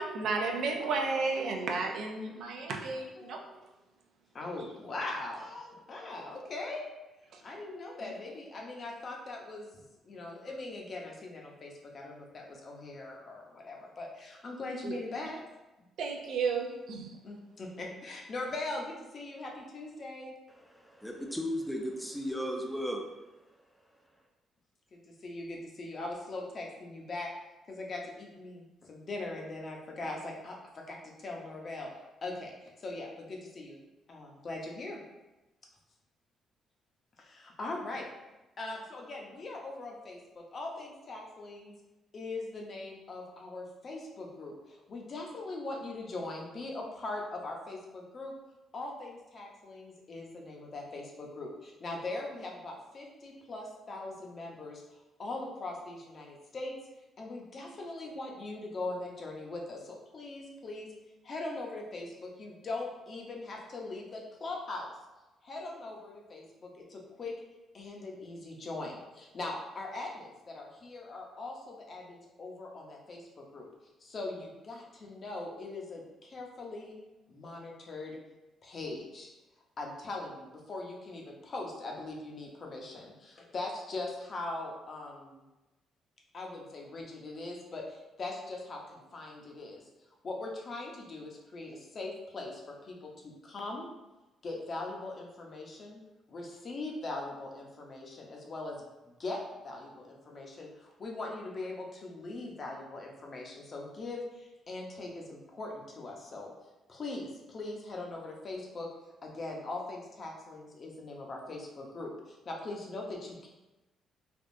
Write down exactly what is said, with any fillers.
Not in Midway and not in Miami. Nope. Oh, wow. Wow, okay. I didn't know that. Maybe, I mean, I thought that was, you know, I mean, again, I've seen that on Facebook. I don't know if that was O'Hare or whatever, but I'm glad you made it back. Thank you. Norvell, good to see you. Happy Tuesday. Happy Tuesday. Good to see y'all as well. Good to see you. Good to see you. I was slow texting you back because I got to eat me some dinner and then I forgot. I was like, oh, I forgot to tell Norvell. Okay. So yeah, but good to see you. Um, glad you're here. All right. Um, so again, we are over on Facebook. All Things Tax Liens is the name of our Facebook group. We definitely want you to join, be a part of our Facebook group. All Things Tax Liens is the name of that Facebook group. Now there we have about fifty plus thousand members all across these United States, and we definitely want you to go on that journey with us. So please, please head on over to Facebook. You don't even have to leave the clubhouse. Head on over to Facebook. It's a quick and an easy join. Now, our admins that are here are also the admins over on that Facebook group. So you got to know it is a carefully monitored page. I'm telling you, before you can even post, I believe you need permission. That's just how, um, I wouldn't say rigid it is, but that's just how confined it is. What we're trying to do is create a safe place for people to come, get valuable information, receive valuable information, as well as get valuable information. We want you to be able to leave valuable information. So give and take is important to us. So please, please head on over to Facebook. Again, All Things Tax Liens is the name of our Facebook group. Now, please note that you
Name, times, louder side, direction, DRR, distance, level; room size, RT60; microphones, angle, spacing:
voice 1, 0.0-3.4 7.3-7.4 8.0-8.1 14.8-15.0 16.0-17.2, right 4 dB, 75° right, 2 dB, 0.4 m, -33 dB
voice 2, 4.3-6.8 7.4-9.7 10.0-15.4 17.2-20.3 25.2-27.3 27.7-31.9 32.2-32.5 32.8-33.8 34.1-35.0 37.2-38.1 38.6-41.7 42.1-48.3 48.7-54.8 55.2-56.7 57.2-60.9 61.2-64.9 65.4-67.3 67.7-73.7 74.0-76.9 77.3-78.2 78.6-79.3 79.8-85.4 86.3-89.8 90.2-93.9 94.4-96.0 96.3-98.8 99.2-99.4 99.6-106.5 106.9-108.9 109.2-113.5, left 2 dB, 45° left, 0 dB, 0.7 m, -41 dB
voice 3, 20.7-23.0, equal, ahead, 1 dB, 0.5 m, -35 dB
3.4 x 2.4 x 2.6 m, 1.1 s
cardioid pair, 90°, 0 cm